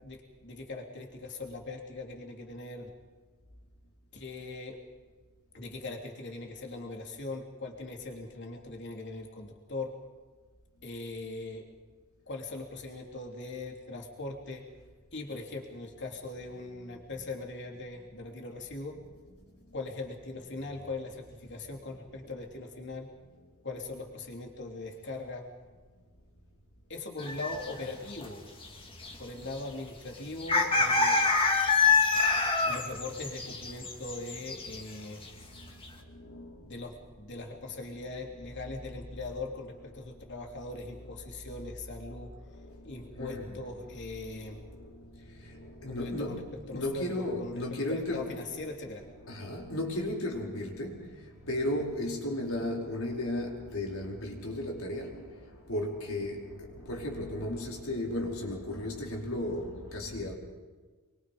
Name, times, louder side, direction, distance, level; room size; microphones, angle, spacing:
voice 1, 0.0-2.9 4.1-4.8 5.5-9.9 10.8-11.7 12.3-14.6 15.1-19.0 19.7-23.1 23.6-25.5 26.9-28.4 29.2-31.2 32.7-35.2 36.7-42.3 42.8-44.6 45.9-46.4 46.7-49.0, left 3 dB, 60° left, 3.4 m, -40 dB
voice 2, 19.4-19.8 20.5-20.6 22.2-22.3 35.3-36.8 41.2-41.5 42.4-43.6 44.2-48.3 49.2-60.3, left 1 dB, 80° left, 4.9 m, -36 dB
sound 1, 27.2-27.9 28.1-28.3 28.6-29.2 29.4-29.6 30.4-34.8 35.1-35.3 35.6-35.9, left 4 dB, 25° left, 2.5 m, -26 dB
25.0 x 23.5 x 5.5 m
head